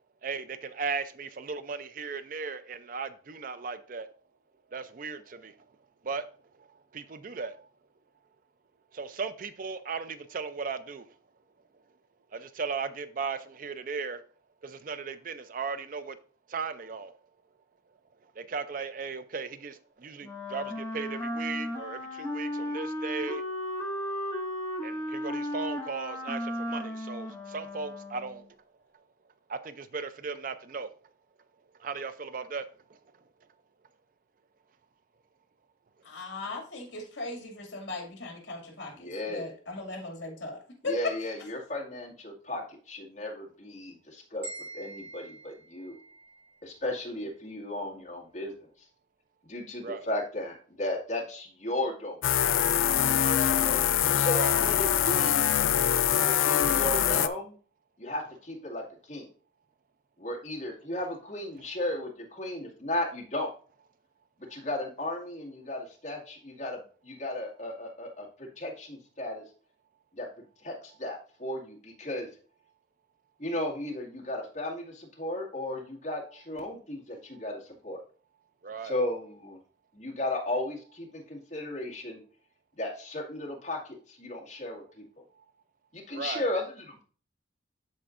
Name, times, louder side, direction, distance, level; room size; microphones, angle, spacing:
voice 1, 0.2-4.1 4.7-5.5 6.0-6.2 6.6-6.7 6.9-7.7 8.9-11.1 12.3-14.2 14.6-16.2 16.5-17.1 18.4-23.4 24.8-28.5 29.5-30.9 31.8-33.0 49.8-50.1 54.3-54.5 64.5-64.6 78.6-78.9 85.4-85.5 86.1-86.5, right 5 dB, 45° right, 0.4 m, -37 dB
Wind instrument woodwind instrument, 20.2-28.5, left 1 dB, 10° left, 1.7 m, -35 dB
voice 2, 36.1-40.6 40.8-41.0, left 2 dB, 70° left, 2.2 m, -38 dB
voice 3, 39.0-39.5 40.8-44.5 44.7-46.0 46.6-48.5 49.4-52.3 53.1-55.6 56.2-57.5 58.0-59.3 60.2-63.5 64.5-69.4 70.1-70.3 70.6-72.3 73.4-78.0 78.8-79.6 79.9-82.2 82.8-85.2 85.9-87.0, left 1 dB, 35° left, 1.9 m, -35 dB
sound 1, 44.4-46.6, right 2 dB, 10° right, 2.3 m, -45 dB
sound 2, 52.2-57.3, left 10 dB, 85° left, 0.4 m, -24 dB
12.5 x 4.4 x 2.5 m
head